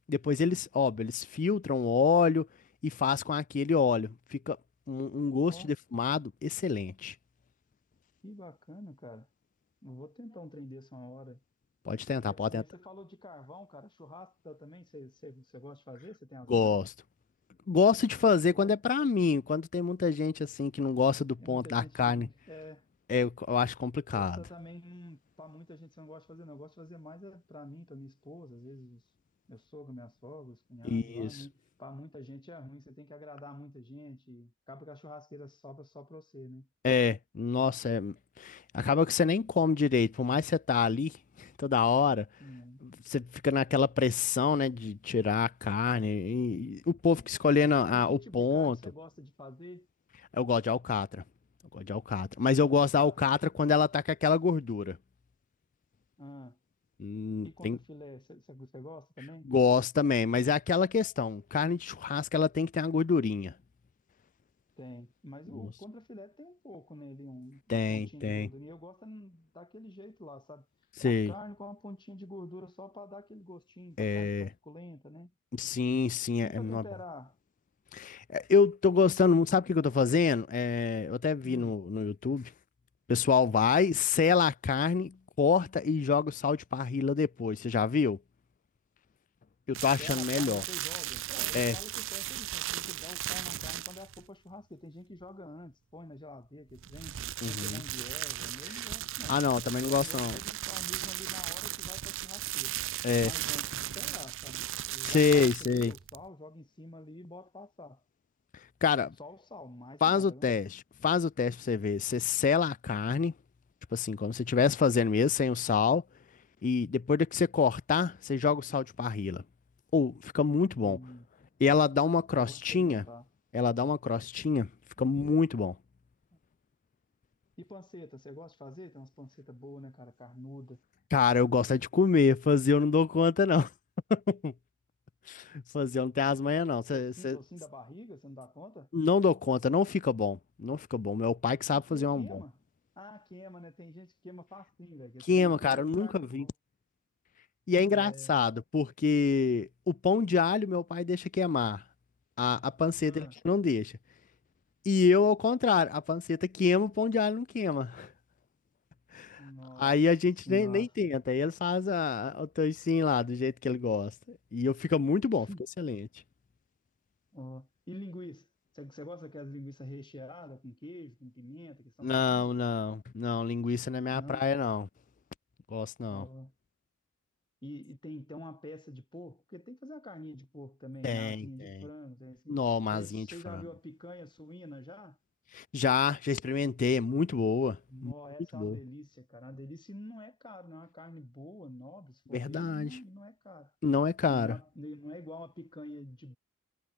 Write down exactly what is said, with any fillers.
Depois eles, óbvio, eles filtram o óleo e faz com aquele óleo. Fica um, um gosto de Nossa, defumado excelente. que bacana, cara. Eu vou tentar um trem desse uma hora. Pode tentar, Cê- pode Aí você tentar. falou de carvão, cara. Churrasco tá- também você você- você gosta de fazer? Você tem as manhas? Gosto. Gosto de fazer quando é pra mim. Quando tem muita gente assim que não gosta do Tem ponto muita da gente que. carne, É, é, eu, eu acho eu ta- complicado. também, não- pra muita gente, você não gosta de fazer, não. Eu gosto de fazer mais é pra mim, pra minha esposa, às vezes os- meu sogro, minha sogra, os cunhados lá, Isso. né? Pra muita gente é ruim, você tem que agradar muita gente. Acaba que a churrasqueira sobra só pra você, né? É, nossa, é- acaba que você nem come direito, por mais que você tá ali toda hora, Hum, você fica naquela pressão, né, de tirar a carne, e, o povo que escolhendo E a- que o tipo de carne você ponto, gosta de fazer? eu gosto de alcatra, eu gosto de alcatra, mas eu gosto da Alcatra. alcatra quando ela tá com aquela gordura. Ah, Hum, e contra tem, filé, você você- você gosta também? gosto também, mas é aquela questão, carne de churrasco ela tem que ter uma gordurinha. Tem. Mas o Gosto. contra filé tem um pouco nele, um- uma Tem, pontinha de tem, gordura. E eu gosto daquele jeito lá, sabe? Com a sei. carne, com uma pontinha de gordura só pra dar aquele gostinho, pra carne ficar suculenta, né? Sim, sim, é, E é pra uma boa. temperar? Eu tô gostando muito, sabe o que que eu tô fazendo? É, eu até vi Hum, no, no YouTube. O pessoal vai, sela a carne, corta e joga o sal de parrilla depois. Você já viu? Eu tô achando sela a carne, melhor. depois joga. É, eu É, falo que o certo é isso, né? Você tem que dar o sal na carne quando ela for pra churrasqueira. Tem gente que joga antes, põe na geladeira, que trem, uhum. temperando de erva. Eu não gosto, Ah, não. não, também não Eu gosto, gosto não. é de sal mesmo ali na hora que vai pra churrasqueira. É, Mas antes de esperar, sabe? Eu já sei, corto ali o sei. sal, jogo em cima ali e boto passar. Cara, Só o sal, mais faz o nada, né? teste. Faz o teste pra você ver. Você sela a carne, tipo assim, como se você estivesse fazendo mesmo, sem o sal. E depois da que você cortar, você joga o sal de parrilla. Ou, fica muito bom. Hum, E ela dá uma eu vou crostinha. experimentar. Ela dá uma crostinha. Fica muito bom. E panceta, você gosta de fazer? Tem umas pancetas boas, né, cara? Carnuda. Cara, eu gosto é de comer. Fazer eu não dou conta, não. Fazer eu não tenho as manhas, não. Cê- Docinho, cê- docinho da barriga, você não dá conta? Não dou conta, não fica bom. Não fica bom. Meu pai que sabe Por fazer quê? um bom. Queima? Ah, queima, né? Tem gente que queima facinho, velho. Que trem Queima, cara, eu nunca fica. vi. E é É. engraçado, porque o pão de alho meu pai deixa queimar. A, a panceta ele Ah, não deixa. E eu, ao contrário, a panceta queima, o pão de alho não queima. Aí a nossa gente nem, nem senhora. tenta. Aí ele faz a, o toicinho lá, do jeito que ele gosta. E eu fica muito bom, fica excelente. Ó. E linguiça? Você, você gosta daquelas linguiças recheadas com queijo, com pimenta, que são Não, famosas? não, não, linguiça não é minha Não? praia, não. Gosto não. Ó. E, e tem então uma peça de porco, porque tem que fazer uma carninha de porco também, né? Tem, Asinha de tem. frango, tem assim. Nó, Você masinha de você já viu a frango. picanha suína já? Já, já experimentei, é muito boa. Nó, Muito essa é uma boa. delícia, cara. Uma delícia e não é caro, não é uma carne boa, nobre, se for ver, e não, Verdade. e não é caro. Não é E não cara. é, e não é igual uma picanha de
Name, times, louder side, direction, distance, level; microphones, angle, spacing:
voice 1, 0.1-2.5 2.8-4.6 4.9-7.1 11.9-12.6 16.5-16.9 17.7-22.3 23.1-24.4 30.8-31.4 36.8-42.3 43.1-48.8 50.3-51.2 51.7-55.0 57.0-57.8 59.5-63.5 67.7-68.5 71.0-71.3 74.0-74.5 75.6-76.8 77.9-82.5 83.1-88.2 89.7-90.6 91.5-91.8 97.4-97.8 99.3-100.4 103.0-103.3 105.0-105.9 108.8-109.1 110.0-113.3 113.9-116.0 116.6-119.4 119.9-121.0 121.6-123.0 123.5-124.7 125.0-125.8 131.1-133.7 134.1-134.5 135.3-137.4 138.9-142.4 145.3-146.5 147.7-151.8 152.4-153.9 154.9-158.1 159.1-159.4 159.8-165.5 165.8-166.0 172.0-174.9 175.7-176.2 181.0-181.5 182.5-183.3 185.5-188.1 188.5-188.8 192.3-192.9 193.8-194.6, left 5 dB, 35° left, 0.3 m, -27 dB
voice 2, 8.2-9.3 9.8-11.4 12.2-16.9 18.5-18.8 21.4-22.8 24.1-29.0 29.5-36.7 42.4-42.8 47.5-49.9 52.8-53.3 56.2-56.6 57.4-59.5 64.8-70.7 71.0-75.3 76.4-77.3 81.4-81.7 90.0-97.2 97.5-102.8 103.2-108.0 109.2-110.5 120.8-121.3 122.4-123.2 125.0-125.1 127.6-130.8 136.9-138.9 141.7-142.6 143.0-146.5 147.9-148.3 153.0-153.4 159.4-159.9 160.5-160.9 165.4-165.6 167.3-168.5 168.7-172.5 174.1-174.4 176.1-176.5 177.6-182.6 182.9-185.2 187.9-193.7 194.3-196.4, left 1 dB, 20° left, 2.0 m, -47 dB
sound 1, 89.7-94.2 96.7-106.3, right 13 dB, 60° right, 0.6 m, -36 dB
head